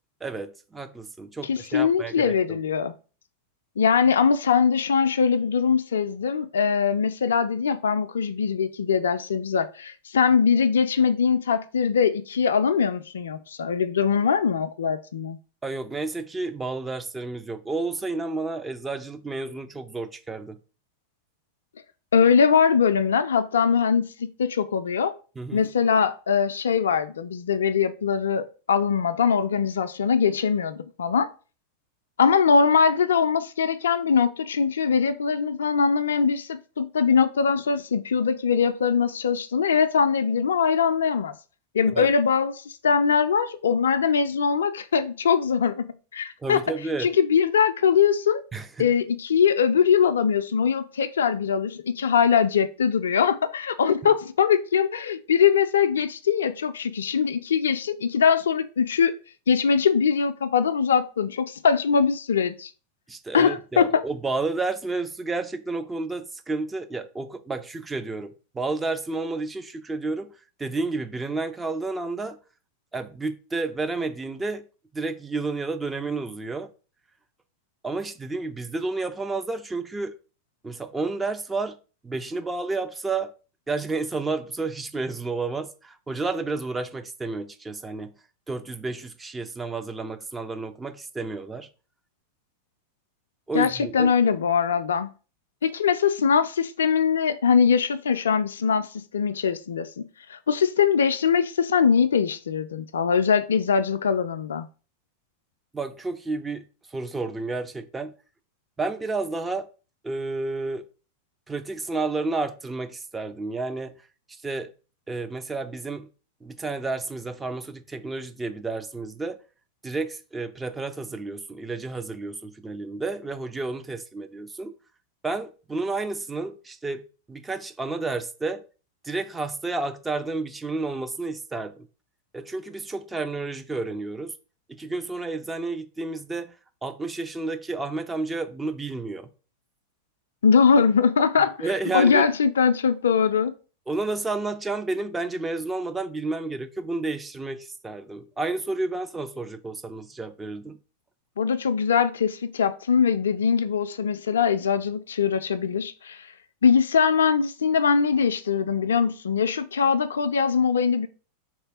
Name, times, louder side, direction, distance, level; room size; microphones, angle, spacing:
voice 1, 0.2-2.6 15.6-20.6 25.4-25.7 41.9-42.1 46.4-47.1 48.5-48.9 54.0-54.1 63.1-70.3 70.6-72.4 72.9-74.6 74.9-76.7 77.8-80.1 80.6-81.8 82.0-83.3 83.7-88.1 88.5-91.7 93.5-94.1 105.7-106.7 106.9-108.1 108.8-109.7 110.0-110.9 111.5-114.0 114.4-114.7 115.1-116.1 116.4-119.4 119.8-124.7 125.2-128.6 129.0-131.9 132.3-134.3 134.8-136.5 136.8-139.3 141.4-142.3 143.9-150.8, right 3 dB, 10° right, 0.4 m, -31 dB
voice 2, 1.4-2.9 3.8-15.4 22.1-25.1 25.5-31.3 32.2-41.4 41.7-46.6 47.0-48.4 48.8-59.1 59.5-62.7 63.3-64.0 93.5-95.1 95.6-100.0 100.3-104.7 140.4-141.7 141.9-143.5 151.4-156.3 156.6-161.1, left 6 dB, 65° left, 0.3 m, -22 dB
3.3 x 3.0 x 4.1 m
figure-of-eight pair, 90°, 0 cm